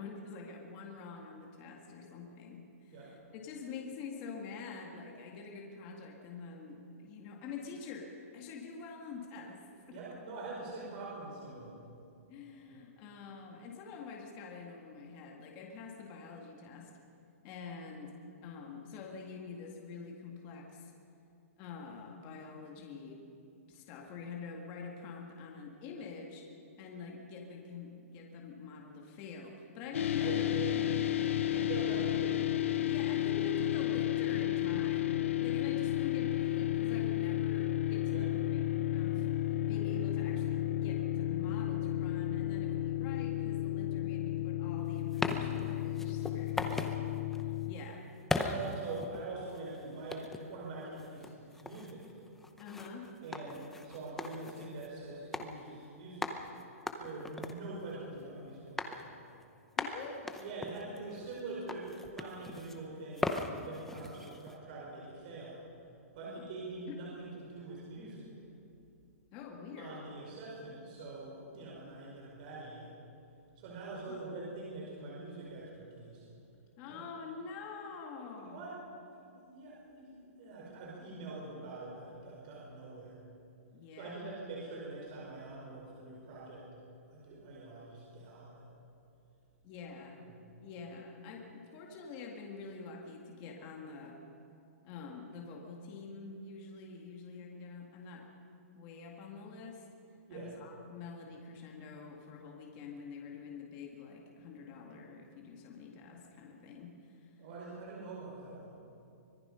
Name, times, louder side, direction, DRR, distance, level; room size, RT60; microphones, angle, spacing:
voice 1, 0.0-9.6 9.9-10.0 12.3-16.9 17.4-18.2 18.4-20.9 21.6-23.2 23.7-26.4 26.8-30.5 30.8-31.0 32.8-38.6 38.9-46.9 47.3-47.4 47.7-48.0 48.3-48.8 52.6-53.1 59.8-60.4 66.3-66.4 66.9-67.0 69.3-70.0 74.1-74.2 76.8-78.7 83.7-84.3 89.6-90.2 90.6-94.2 94.8-98.2 98.8-99.9 100.3-107.4, left 4 dB, 25° left, 0 dB, 2.0 m, -46 dB
voice 2, 9.9-11.8 12.7-12.8 30.2-30.9 31.5-32.4 38.1-38.3 46.6-46.8 48.4-52.1 53.2-56.3 57.0-59.2 60.4-65.6 66.1-68.4 69.8-72.9 73.6-76.2 76.8-77.0 78.5-78.8 79.1-83.2 83.9-86.6 87.1-88.6 90.1-90.3 100.3-100.5 107.4-108.7, right 3 dB, 35° right, -4 dB, 5.0 m, -44 dB
sound 1, 29.9-47.7, left 13 dB, 55° left, 0.9 m, -32 dB
sound 2, 44.9-47.0 47.3-47.5 48.3-49.6 50.1-50.5 51.0-54.9 55.3-55.5 55.7-55.8 56.2-58.3 58.8-59.1 59.4-59.5 59.8-61.4 61.7-62.8 63.2-64.6, left 2 dB, 5° left, 0.7 m, -39 dB
24.5 x 20.0 x 5.7 m, 2.6 s
hypercardioid pair, 170°, 8 cm